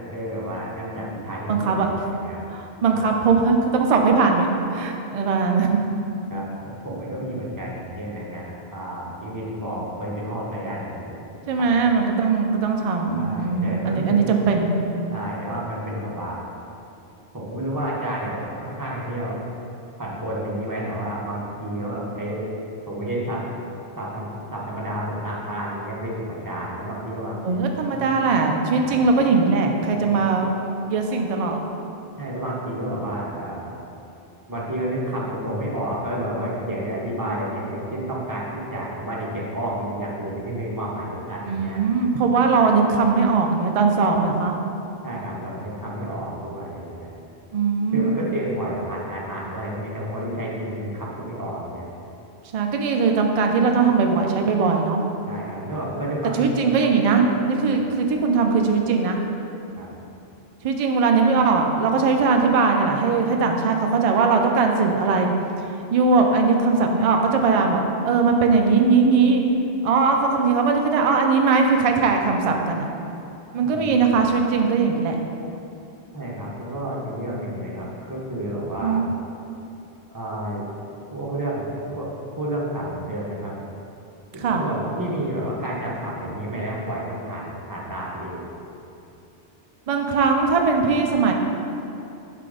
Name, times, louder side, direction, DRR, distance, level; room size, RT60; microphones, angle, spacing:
voice 1, 0.1-2.4 2.9-3.0 6.3-11.2 11.6-11.9 13.2-14.2 15.1-16.4 17.3-19.4 20.0-22.4 22.9-23.5 24.0-27.4 27.9-28.1 28.8-29.0 30.0-30.2 32.2-33.7 34.5-41.8 45.0-47.1 47.9-51.9 55.3-56.6 57.7-57.8 59.8-59.9 73.6-74.1 76.1-79.0 80.1-80.6 81.1-83.6 84.3-88.4, right 1 dB, 20° right, -5 dB, 1.0 m, -30 dB
voice 2, 1.5-2.1 2.5-3.6 3.9-4.5 4.7-5.8 11.5-14.7 27.4-30.5 30.9-31.6 41.5-44.5 47.5-48.2 52.5-55.0 56.4-59.2 60.6-65.3 65.9-69.4 69.8-72.9 73.5-75.2 78.8-79.1 84.4-84.6 89.9-91.3, right 4 dB, 45° right, 2 dB, 0.5 m, -20 dB
5.9 x 3.8 x 4.9 m, 2.8 s
omnidirectional pair, 1.1 m